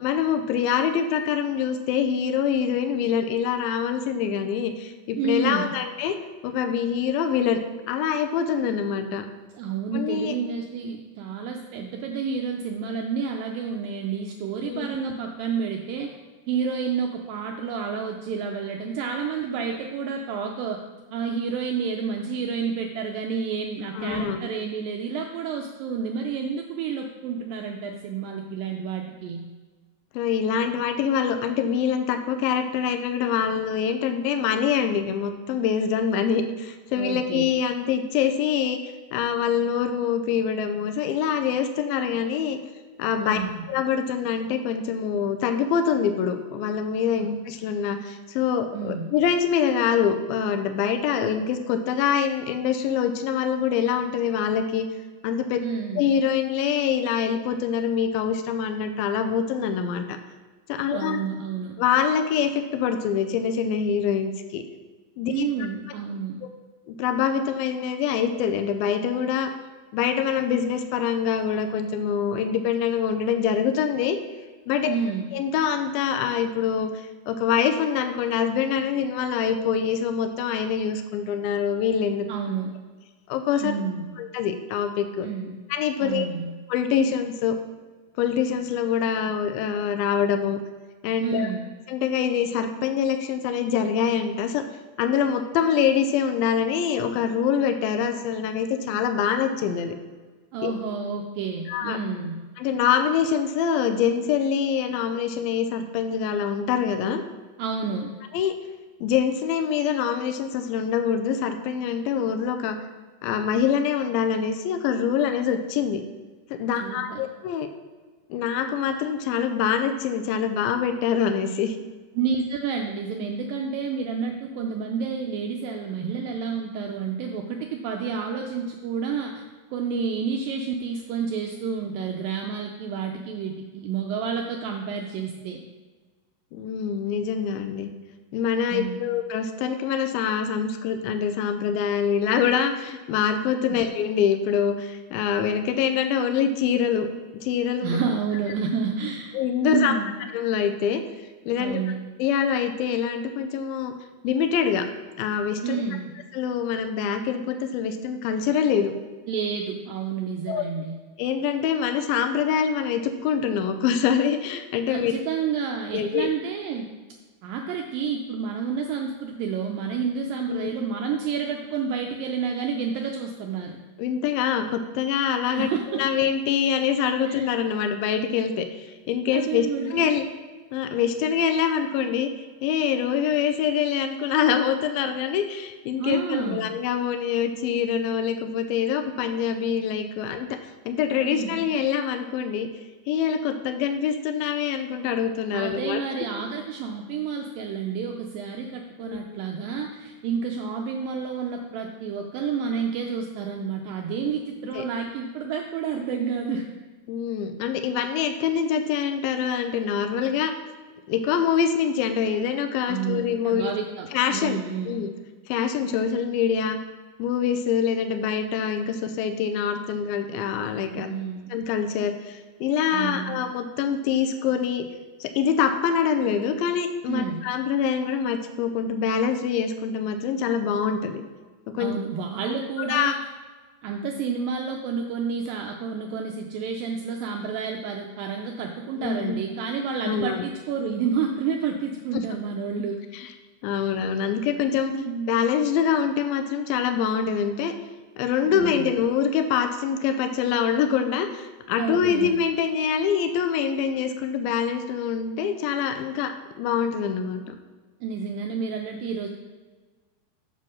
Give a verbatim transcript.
మనము ప్రియారిటీ ప్రకారం జూస్తే హీరో, హీరోయిన్, విలన్ ఇలా రావాల్సిందే గానీ, ఇప్పుడెలా హ్మ్. ఉందంటే ఒక వి హీరో, విలన్ అలా అయిపోతుందన్నమాట. అవును. కొన్ని తెలుగు ఇండస్ట్రీ చాలా స్ పెద్ద పెద్ద హీరోల సినిమాలన్నీ అలాగే ఉన్నాయండి. ఈ స్టోరీ హ్మ్. పరంగా పక్కన బెడితే, హీరోయిన్ ఒక పాటలో అలా వచ్చి ఇలా వెళ్ళటం. చాలామంది బయట కూడా టాక్ ఆహ్, హీరోయిన్ ఏదో మంచి హీరోయిన్ పెట్టారు గానీ, ఏం ఆ ఆ! క్యారెక్టర్ ఏమీ లేదు. ఇలా కూడా వస్తూ ఉంది. మరి ఎందుకు వీళ్ళు ఒప్పుకుంటున్నారంటారు సినిమాలకి ఇలాంటి వాటికి? సో, ఇలాంటి వాటికి వాళ్ళు అంటే వీళ్ళని తక్కువ క్యారెక్టర్ అయినా గూడా వాళ్ళు ఏంటంటే మనీ అండి. ఇగ మొత్తం based on money. So, okay. వీళ్ళకి అంత ఇచ్చేసి ఆహ్, వాళ్ళ నోరు మూపివ్వడము. సో, ఇలా జేస్తున్నారు గానీ ఆహ్, బయట హ్మ్. ఎలా పడుతుందంటే కొంచెము తగ్గిపోతుందిప్పుడు. వాళ్ళ మీద ఓహ్! ఇంట్రెస్ట్‌లున్న సో, హ్మ్. హీరోయిన్స్ మీద గాదు. ఆహ్, డ్ బయట ఇన్‌కేస్ కొత్తగా ఇన్ ఇండస్ట్రీలో వచ్చిన వాళ్ళు గూడా ఎలా ఉంటది వాళ్ళకి అంత పెద్ద హ్మ్. హీరోయిన్‌లే ఇలా ఎళ్ళిపోతున్నారు మీకవసరమా అన్నట్టు అలా పోతుందన్నమాట. సో, అలా అవును. అవును. వాళ్ళకి ఎఫెక్ట్ పడుతుంది చిన్న చిన్న హీరోయిన్స్‌కి. హ్మ్. దీనివల్ల అవును. కొంచెం ప్రభావితమైనది అయితది. అంటే బయట గూడా బయట మనం బిజినెస్ పరంగా గూడా కొంచెము ఇండిపెండెంట్‌గా ఉండడం జరుగుతుంది. బట్ హ్మ్. ఎంతో అంత ఆహ్, ఇప్పుడు ఒక వైఫ్ ఉందనుకోండి హస్బెండ్ అనేది ఇన్వాల్వ్ అయిపోయి సో, మొత్తం ఆయనే జూసుకుంటున్నారు వీళ్ళెందుకు అవును. ఒక్కోసారి హ్మ్. ఉంటది టాపిక్. హ్మ్. కానీ ఇప్పుడు అవును. రీసెంట్‌గా పొలిటీషియన్స్, పొలిటీషియన్స్‌లో గూడా ఆహ్, రావడము అండ్ హ్మ్. రీసెంట్‌గా ఇది సర్పంచ్ ఎలక్షన్స్ అనేవి జరిగాయంట. సో, అందులో మొత్తం లేడీసే ఉండాలని ఒక రూల్ పెట్టారు. అసలు నాకైతే చాలా బా నచ్చిందది. ఈ ఓహో! ఓకే. ఆ! హ్మ్. అంటే నామినేషన్స్ జెంట్స్ ఎళ్లి నామినేషన్ ఎయ్యి సర్పంచ్‌గా అలా ఉంటారు గదా! అవును. కానీ జెంట్స్ నేమ్ మీద నామినేషన్స్ అసలు ఉండగూడదు. సర్పంచ్ అంటే ఊర్లో ఒక ఆహ్, మహిళనే ఉండాలనేసి ఒక రూల్ అనేసొచ్చింది. దా సూపర్. అదైతే నాకు మాత్రం చాలా బా నచ్చింది. చాలా బా పెట్టారు అనేసి. నిజమే అండి. నిజమే. ఎందుకంటే మీరన్నట్టు కొంతమంది లేడీస్ ఎల్ మహిళలెలా ఉంటారు అంటే, ఒకటికి పది ఆలోచించి కూడా కొన్ని ఇనిషియేషన్ తీసుకొని చేస్తూ ఉంటారు. గ్రామాలకి, వాటికి, వీటికి మగవాళ్ళతో కంపేర్ చేస్తే. హ్మ్. నిజంగా అండి. మన హ్మ్. ఇప్పుడు ప్రస్తుతానికి మన సా సంస్కృతి అంటే సాంప్రదాయాలు ఇలా గూడా మారిపోతున్నాయి లెండి. ఇప్పుడు ఆహ్, వెనకటేంటంటే ఓన్లీ చీరలు. చీరలు అవును. హిందూ హ్మ్. సాంప్రదాయంలో అయితే, లేదంటే అవును. మన ఇండియాలో అయితే ఎలా అంటే కొంచెము లిమిటెడ్‌గా ఆహ్, వెస్టర్న్ హ్మ్. కల్చర్ అసలు మనం బ్యాకెళ్ళిపోతే అసలు వెస్టర్న్ కల్చరే లేదు. లేదు. అవును. సో, నిజమే అండి. ఏంటంటే మన సాంప్రదాయాలు మనం వెతుక్కుంటున్నాం ఒక్కోసారి. అంటే ఖచ్చితంగా. వెనక్కి ఎట్లంటే ఆఖరికి ఇప్పుడు మనమున్న సంస్కృతిలో, మన హిందూ హ్మ్. సాంప్రదాయంలో మనం చీర కట్టుకొని బయటికెళ్ళినా గాని వింతగా చూస్తున్నారు. వింతగా కొత్తగా అలా కట్టుకున్నావేంటి అనేసి అడుగుతున్నారన్నమాట బయటికెళ్తే. ఇన్‌కేస్ అదే మరి. వెస్టర్న్‌గా ఎల్ ఆ! వెస్టర్న్‌గా ఎళ్ళామనుకోండి, ఏ రోజు వేసేదేలే అనుకుని అలా పోతున్నారు గానీ, ఇన్‌కేస్ మనం ఆ! లంగా ఓణియో, చీరనో లేకపోతే ఏదో ఒక పంజాబీ లైక్ అంత అంత హ్మ్. ట్రెడిషనల్‌గా ఎళ్ళామనుకోండి, ఏ ఇయాల కొత్తగా కనిపిస్తున్నావే అనుకుంటూ అదే అడుగుతున్నారన్నమాట. మరి. ఆఖరికి షాపింగ్ మాల్స్‌కెళ్ళండి. ఒక శారీ కట్టుకొని అట్లాగా, ఇంక షాపింగ్ మాల్‌లో ఉన్న ప్రతి ఒక్కళ్ళు మన ఎంకే చూస్తారనమాట. అదేం విచిత్రమో నాకిప్పటి దాకా కూడా అర్థం కాదు. హ్మ్. అంటే ఇవన్నీ ఎక్కడి నుంచొచ్చాయంటారు? అంటే నార్మల్‌గా ఎక్కువ మూవీస్ నుంచి అంటే ఏదైనా ఒక అవును. స్టోరీ మూవీస్, ప్రభావితం. ఫ్యాషన్ హ్మ్. హ్మ్. హ్మ్. ఫ్యాషన్ సోషల్ మీడియా, మూవీస్ లేదంటే బయట ఇంకా సొసైటీ నార్తర్న్ కల్ ఆహ్, లైక్ హ్మ్. వెస్టర్న్ కల్చర్ ఇలా అవును. ఆహ్, మొత్తం తీసుకొని సో, ఇది తప్పనడం లేదు. కానీ మన హ్మ్. సాంప్రదాయం గూడా మర్చిపోకుంటూ బ్యాలెన్స్‌డ్ చేసుకుంటే మాత్రం చాలా బావుంటది. కొంచెం అవును. వాళ్ళు కూడా కూడా అంత సినిమాల్లో కొన్ని కొన్ని సా కొన్ని కొన్ని సిట్యుయేషన్స్‌లో సాంప్రదాయాల పర పరంగా హ్మ్. కట్టుకుంటారండి. కానీ వాళ్ళది అవునవును. పట్టించుకోరు. ఇది మాత్రమే పట్టించుకుంటారు మనోళ్ళు. అవునవును. అందుకే కొంచెం హ్మ్. బ్యాలెన్స్‌డ్‌గా ఉంటే మాత్రం చాలా బావుంటది. అంటే రెండు హ్మ్. మెయింటైన్ ఊరికే పాత చింతకాయ పచ్చడిలా ఉండకుండా అటు అదే. ఇది మెయింటైన్ జేయాలి. ఇటు మెయింటైన్ చేసుకుంటూ బ్యాలెన్స్‌డ్‌గా ఉంటే చాలా ఇంకా బావుంటదన్నమాట. నిజంగానే మీరన్నట్టు ఈ రోజు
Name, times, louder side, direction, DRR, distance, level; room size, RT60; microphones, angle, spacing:
voice 1, 0.0-6.2 6.4-7.6 7.9-9.3 9.9-10.4 14.7-14.9 24.0-24.4 30.1-38.8 39.1-42.6 43.0-43.4 43.7-54.9 55.2-55.6 56.0-60.2 60.7-61.2 61.8-64.6 65.2-65.3 66.9-69.5 69.9-74.2 74.7-75.0 75.3-82.3 83.3-83.7 84.2-85.3 85.7-86.3 86.7-87.6 88.2-90.6 91.0-91.5 91.9-94.6 95.0-100.0 100.6-100.7 101.7-102.0 102.6-107.2 108.3-108.6 109.0-112.8 113.2-116.0 116.5-117.7 118.3-121.8 136.5-137.9 138.3-147.1 147.4-148.0 149.3-150.0 150.3-151.0 151.5-151.8 152.2-153.9 154.2-154.9 155.2-155.8 156.3-158.9 160.5-160.6 161.2-165.1 165.9-166.3 170.5-170.7 174.0-180.2 180.7-182.3 182.6-192.7 193.1-196.0 199.1-199.2 204.7-204.8 207.1-210.5 211.1-213.7 214.1-214.6 214.9-215.1 215.5-216.8 217.2-221.1 221.5-224.9 225.2-231.2 231.7-231.9 232.8-233.1 239.0-239.4 240.0-240.5 243.1-243.3 243.6-245.0 245.3-247.7 248.2-257.6, left 8 dB, 85° left, 7 dB, 2.2 m, -25 dB
voice 2, 5.2-5.7 9.5-16.1 16.5-20.8 21.1-29.5 36.9-37.4 43.2-43.5 47.1-47.3 48.7-49.1 55.6-56.1 60.9-61.8 65.3-66.4 74.9-75.3 82.3-82.7 83.6-84.1 85.2-85.6 86.0-86.5 91.2-91.7 100.5-102.4 107.6-108.1 116.8-117.2 122.1-129.4 129.7-135.6 138.7-139.0 143.7-143.8 147.8-149.4 149.6-150.2 151.6-152.0 155.6-156.1 159.3-161.0 164.9-166.9 167.4-173.8 175.4-176.0 177.2-177.5 179.3-180.1 186.0-186.7 191.2-191.6 195.5-206.7 212.9-215.0 221.0-221.5 222.9-223.4 227.1-227.4 231.8-233.2 233.8-243.0 243.8-243.9 244.9-245.4 248.4-248.9 251.8-252.3 258.0-259.3, right 6 dB, 80° right, 2 dB, 2.1 m, -29 dB
7.5 x 5.5 x 6.4 m, 1.3 s
omnidirectional pair, 4.6 m